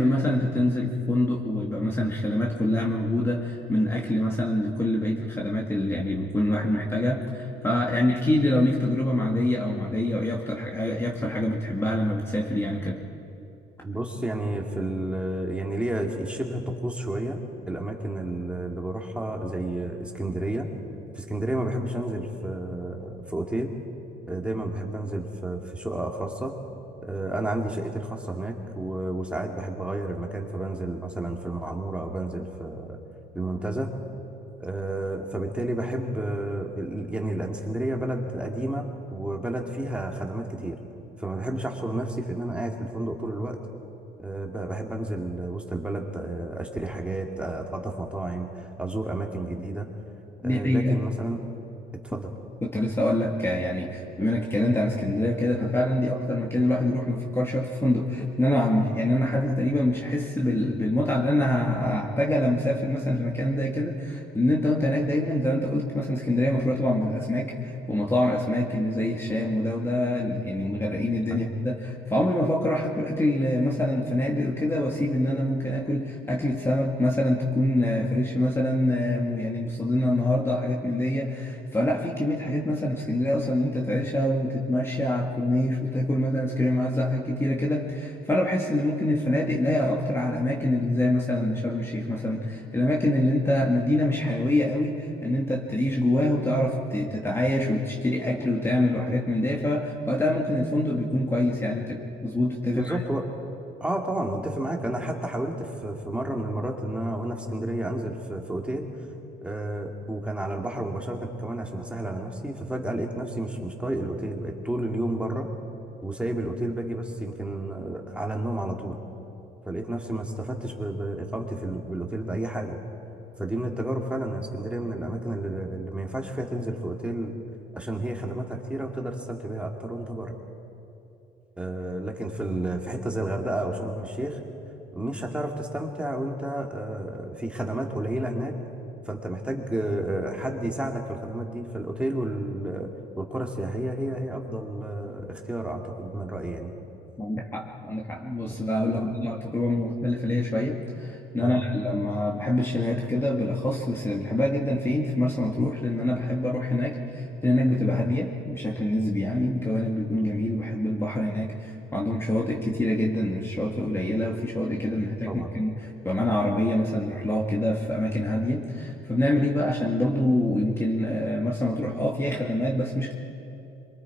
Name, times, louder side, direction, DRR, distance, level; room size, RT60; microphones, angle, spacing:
voice 1, 0.0-13.0 50.4-51.0 52.6-103.0 147.2-173.1, left 1 dB, 15° left, -1 dB, 1.8 m, -25 dB
voice 2, 13.8-20.7 21.2-23.8 24.3-26.5 27.0-33.0 33.3-34.0 34.6-40.8 41.2-43.6 44.2-49.9 50.4-51.4 52.0-52.3 70.6-70.7 71.3-71.5 102.7-103.2 103.8-108.9 109.4-115.5 116.0-119.0 119.7-122.8 123.4-127.3 127.7-130.3 131.6-134.4 134.9-138.6 139.1-142.9 143.2-146.7 148.9-149.1 151.4-151.6 165.3-165.5, right 1 dB, 5° right, 1 dB, 2.4 m, -31 dB
26.5 x 23.5 x 4.8 m, 2.8 s
cardioid pair, 110°, 17 cm